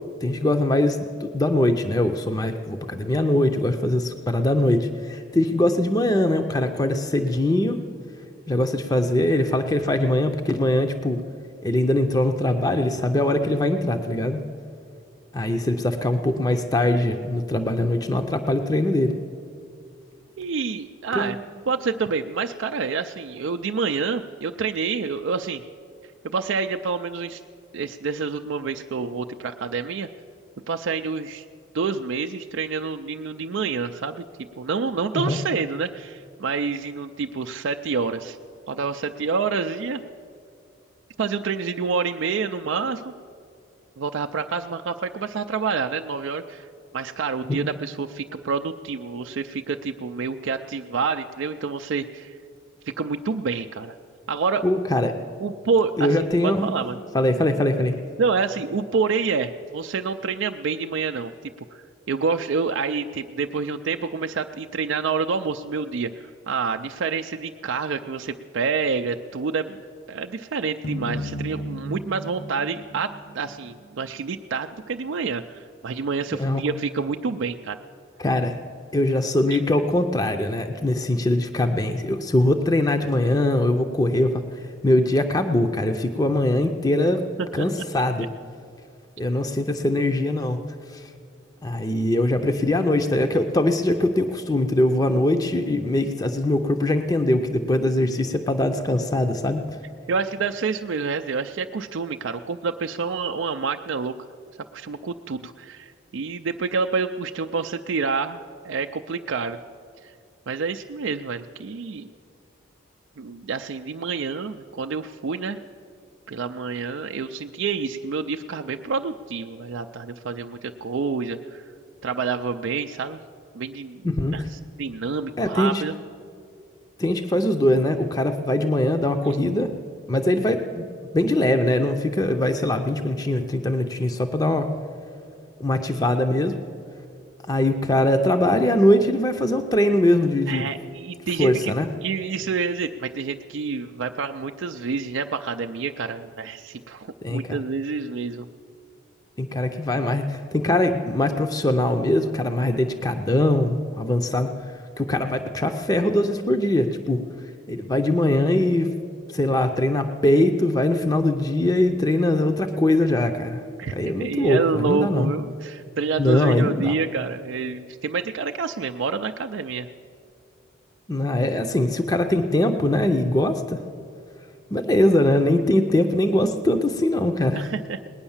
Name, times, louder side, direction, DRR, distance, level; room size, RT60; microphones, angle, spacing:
voice 1, 0.2-7.8 8.5-11.2 11.6-14.4 15.3-19.1 21.1-21.3 35.1-35.4 47.5-47.6 54.6-55.1 56.0-56.7 57.1-58.0 76.4-76.6 78.2-78.6 78.9-84.4 84.8-87.2 87.5-88.3 89.2-90.6 90.9-91.0 91.6-99.6 124.0-124.4 125.4-125.8 127.0-129.7 130.1-134.7 135.6-136.6 137.5-140.6 141.4-141.9 147.2-147.6 149.4-154.5 155.0-157.2 157.7-158.9 159.3-163.6 163.9-165.3 166.2-167.0 171.1-173.8 174.7-177.6, left 1 dB, 20° left, 6 dB, 0.6 m, -22 dB
voice 2, 20.4-21.4 21.7-25.6 26.2-27.4 27.7-30.1 30.7-31.5 31.7-34.2 34.6-38.4 38.7-40.0 41.2-43.1 44.0-46.7 46.9-52.4 52.9-53.9 54.3-54.6 55.4-56.2 56.4-57.0 58.2-61.3 61.7-69.8 70.1-77.8 79.5-79.6 87.6-88.0 100.1-104.1 104.7-109.6 110.5-112.1 113.2-115.6 116.3-121.6 122.0-123.2 123.5-124.0 124.3-124.4 124.8-125.9 140.5-141.7 142.0-148.5 163.8-169.9 177.5-178.0, right 5 dB, 75° right, 5 dB, 0.4 m, -27 dB
sound 1, 70.8-74.1, equal, 90° left, 1.0 m, -34 dB
19.0 x 9.8 x 7.2 m, 2.3 s
head